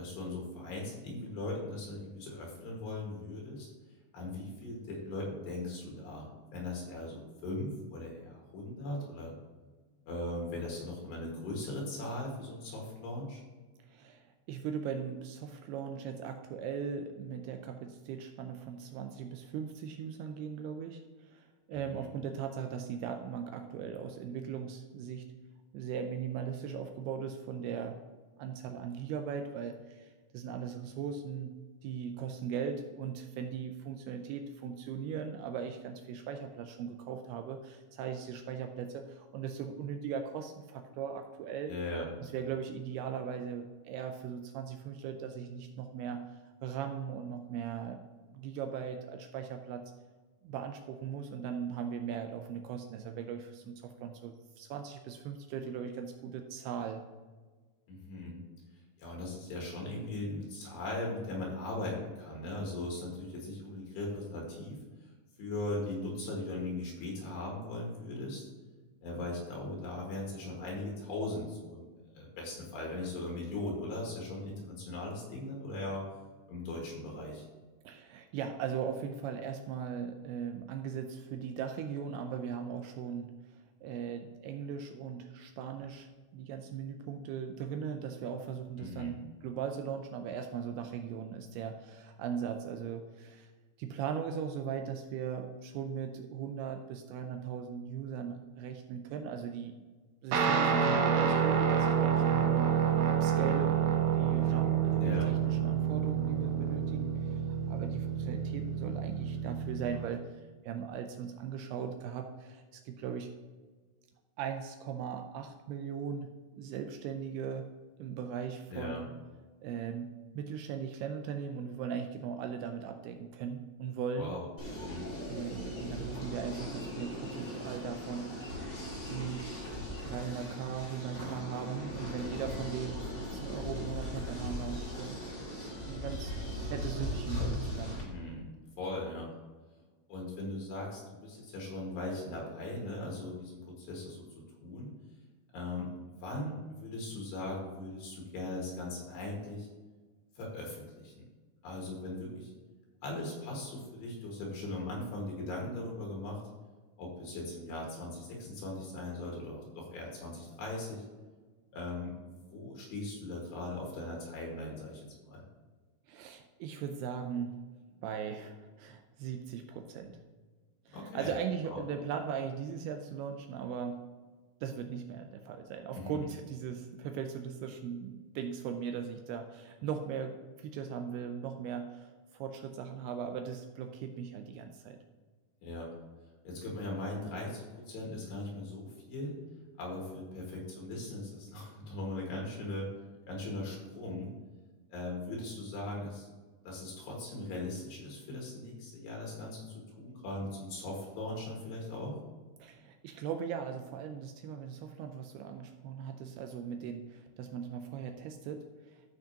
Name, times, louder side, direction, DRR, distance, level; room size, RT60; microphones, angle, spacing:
voice 1, 0.0-3.7 4.1-9.3 10.1-13.4 21.9-22.1 41.7-42.1 57.9-58.4 59.0-64.8 65.4-68.5 69.0-76.0 76.5-77.5 88.8-89.1 104.9-105.3 118.7-119.0 124.2-125.1 138.0-138.5 138.8-139.3 140.1-144.9 145.5-149.7 150.4-151.3 151.6-152.5 153.0-156.4 157.0-161.1 161.7-165.4 170.9-171.4 171.7-171.8 175.9-176.3 185.6-185.9 186.5-189.3 189.8-192.9 193.3-194.3 194.9-196.3 196.6-202.2, left 2 dB, 70° left, -2 dB, 3.7 m, -39 dB
voice 2, 13.9-25.3 25.7-28.0 28.4-41.7 42.2-46.3 46.6-49.9 50.4-57.0 77.8-86.1 86.3-93.5 93.8-99.8 100.2-102.7 103.0-103.9 104.1-113.3 114.4-117.7 118.0-119.1 119.6-124.4 125.3-128.7 129.1-129.5 130.0-135.2 135.5-136.4 136.6-138.0 166.1-167.6 168.0-170.2 170.9-174.0 174.6-185.0 202.6-209.0, right 7 dB, 90° right, 5 dB, 2.3 m, -39 dB
Guitar, 100.3-110.1, right 8 dB, 70° right, 2.5 m, -28 dB
sound 1, 124.6-138.0, equal, 55° left, 0.7 m, -38 dB
14.0 x 6.2 x 2.9 m, 1.3 s
omnidirectional pair, 5.3 m